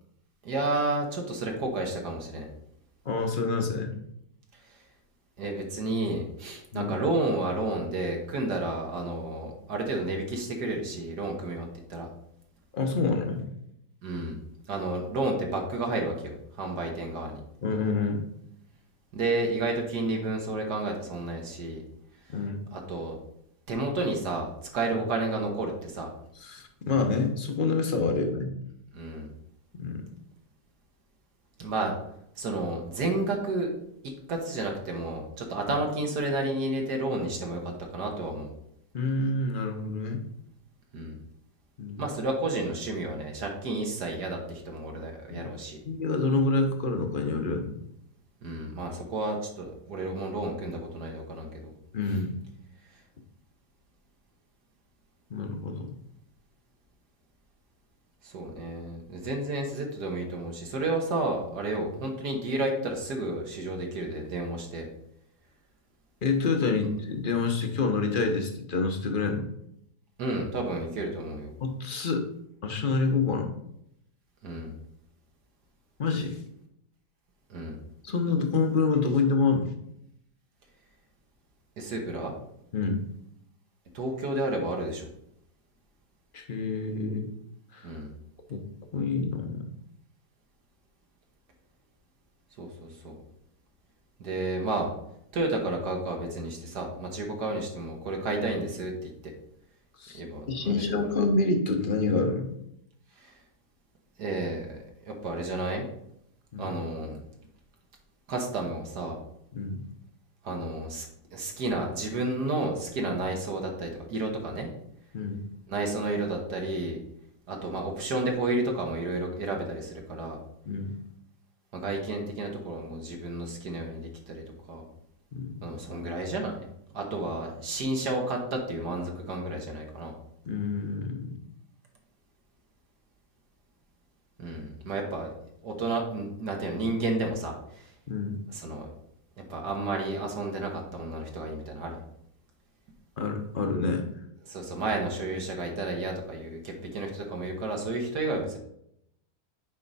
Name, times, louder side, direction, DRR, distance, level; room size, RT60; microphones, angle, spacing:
voice 1, 0.4-2.5 5.4-12.1 14.0-14.4 14.7-17.4 19.1-21.8 22.7-23.2 23.7-26.1 28.9-29.3 31.6-31.9 32.4-33.7 34.3-38.5 40.9-41.2 42.0-45.8 48.4-51.7 58.2-64.9 66.8-66.9 70.2-71.5 74.4-74.7 77.5-77.8 81.8-82.3 83.9-85.1 87.8-88.1 92.6-93.2 94.2-94.9 95.3-99.3 100.1-100.8 103.2-103.3 104.2-105.9 106.6-107.2 108.3-109.2 110.4-111.1 111.3-114.7 115.7-117.0 117.5-120.4 121.7-124.4 124.7-124.8 125.6-130.1 134.4-135.3 135.6-137.9 138.5-138.9 139.5-142.0 144.5-148.6, right 2 dB, 70° right, 1 dB, 1.8 m, -31 dB
voice 2, 3.0-3.9 6.7-7.0 12.7-13.4 17.6-18.2 22.3-22.6 26.4-28.5 29.8-30.0 38.9-40.2 41.8-42.0 45.3-45.5 45.9-47.8 51.9-52.4 55.3-55.9 66.2-69.5 71.6-72.2 72.6-73.5 76.0-76.4 78.0-79.7 82.7-83.0 86.3-87.3 87.7-87.9 88.5-88.6 88.9-89.6 100.0-100.2 100.5-102.5 106.5-106.7 109.5-109.8 113.1-113.2 115.1-115.4 120.6-120.9 125.3-125.6 130.5-131.4 138.1-138.4 143.2-144.1, left 4 dB, 40° left, 4 dB, 0.9 m, -27 dB
7.6 x 5.0 x 4.1 m, 0.75 s
omnidirectional pair, 1.8 m